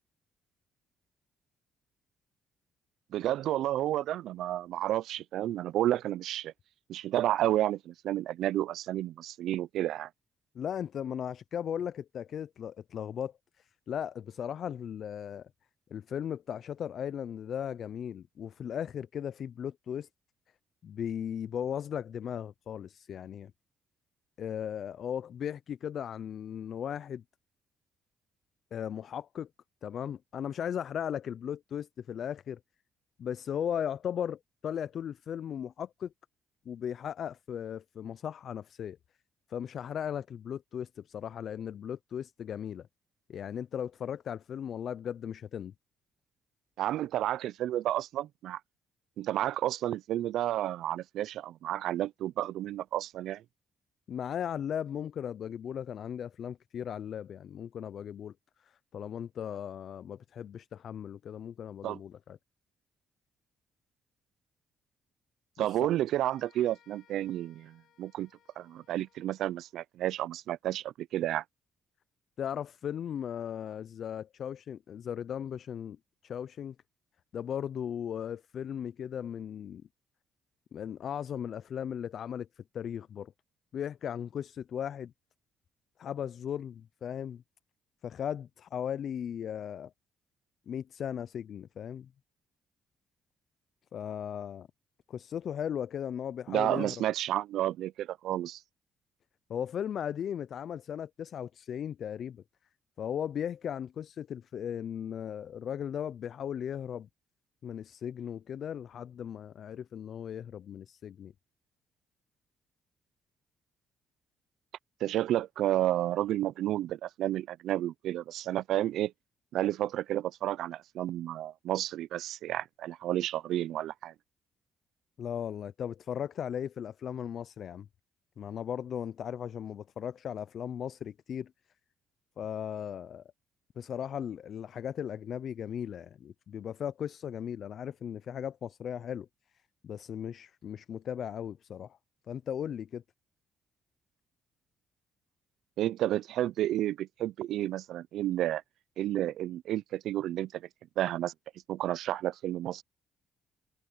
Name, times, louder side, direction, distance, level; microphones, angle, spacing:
voice 1, 3.1-6.5 6.9-10.1 46.8-48.6 49.2-53.4 61.8-62.0 65.6-68.3 68.6-71.4 96.5-98.6 115.0-119.1 119.5-124.1 145.8-148.6 149.0-150.7 151.0-151.3 151.7-152.8, right 13 dB, 80° right, 0.3 m, -31 dB
voice 2, 10.5-15.5 15.9-20.1 20.8-23.5 24.4-27.2 28.7-29.5 29.8-32.6 33.2-36.1 36.7-39.0 39.5-42.9 43.3-45.7 54.1-58.3 58.6-62.4 65.6-65.8 72.4-76.0 76.2-76.7 77.3-79.8 80.7-83.3 83.7-85.1 86.0-87.4 88.0-89.9 90.7-92.1 93.9-94.7 95.1-96.9 99.5-102.4 103.0-107.1 107.6-111.3 125.2-127.9 128.4-131.5 132.4-133.2 133.8-139.3 139.8-142.0 142.3-143.0, left 9 dB, 60° left, 0.4 m, -37 dB
sound 1, 66.2-69.8, left 11 dB, 80° left, 5.2 m, -66 dB
cardioid pair, 90°, 0 cm